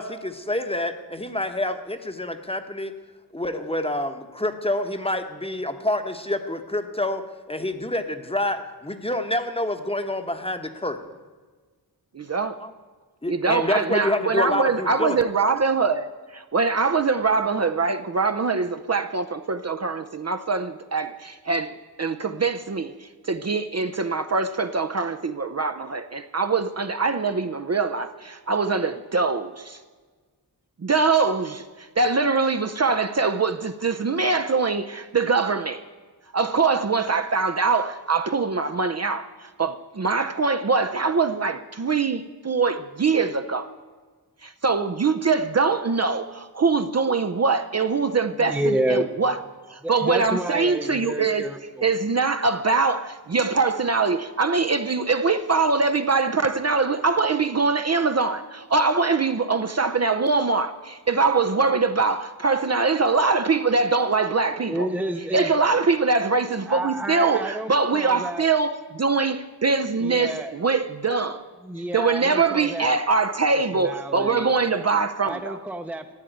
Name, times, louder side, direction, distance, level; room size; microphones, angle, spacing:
voice 1, 0.0-2.9 3.3-11.1 12.6-12.7 13.2-15.2, left 1 dB, 15° left, 1.1 m, -27 dB
voice 2, 12.1-12.6 13.3-29.8 30.8-35.8 36.3-43.7 44.4-49.4 49.7-51.5 51.8-64.9 65.3-71.4 71.9-75.6, right 4 dB, 40° right, 0.7 m, -23 dB
voice 3, 48.4-49.4 49.8-51.9 64.6-65.6 66.7-68.4 70.0-70.6 71.6-72.9 73.5-74.6 75.2-76.1, right 1 dB, 5° right, 0.8 m, -30 dB
14.0 x 10.0 x 9.2 m
wide cardioid pair, 110°, 41 cm